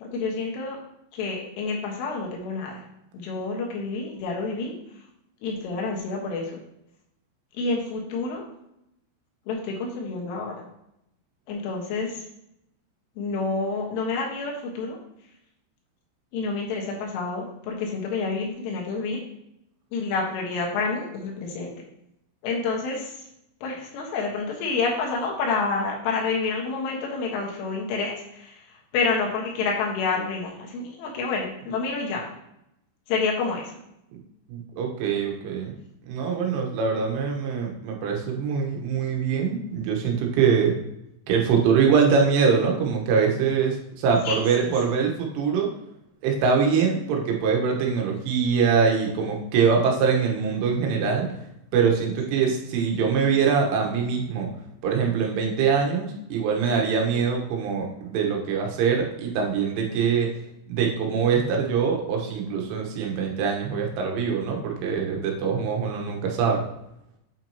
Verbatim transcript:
Porque yo siento que en el pasado no tengo nada. Yo lo que viví, ya lo viví y estoy agradecida por eso. Y el futuro lo estoy construyendo ahora. Entonces, no, no me da miedo el futuro y no me interesa el pasado porque siento que ya viví que tenía que vivir y la prioridad para mí es el presente. Entonces, pues no sé, de pronto sí iría al pasado para, para revivir algún momento que me causó interés, pero no porque quiera cambiar ni nada. Así mismo que bueno, lo miro y ya. Sería como eso. Ok, ok. No, bueno, la verdad me, me, me parece muy, muy bien. Yo siento que, que el futuro igual da miedo, ¿no? Como que a veces, o sea, por Sí, ver, sí, por ver el sí. futuro está bien porque puedes ver tecnología y como qué va a pasar en el mundo en general, pero siento que si yo me viera a mí mismo, por ejemplo, en veinte años, igual me daría miedo como de lo que va a ser y también de que, de cómo voy a estar yo o si incluso si en veinte años voy a estar vivo, ¿no? Porque de todos modos uno nunca sabe.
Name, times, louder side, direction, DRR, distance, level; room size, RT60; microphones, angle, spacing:
voice 1, 0.0-0.8 1.1-2.8 3.1-4.7 5.4-6.4 7.6-8.4 9.5-10.6 11.5-12.1 13.2-15.0 16.3-19.2 19.9-21.7 22.4-23.1 23.6-28.1 28.9-32.2 33.1-33.6 44.3-44.4, left 4 dB, 85° left, -2 dB, 4.0 m, -28 dB
voice 2, 34.5-35.8 36.0-40.7 41.3-45.7 46.2-51.3 51.7-54.5 54.8-60.3 60.7-66.6, right 6 dB, 90° right, 1 dB, 3.7 m, -23 dB
8.9 x 6.0 x 2.9 m, 0.82 s
omnidirectional pair, 5.6 m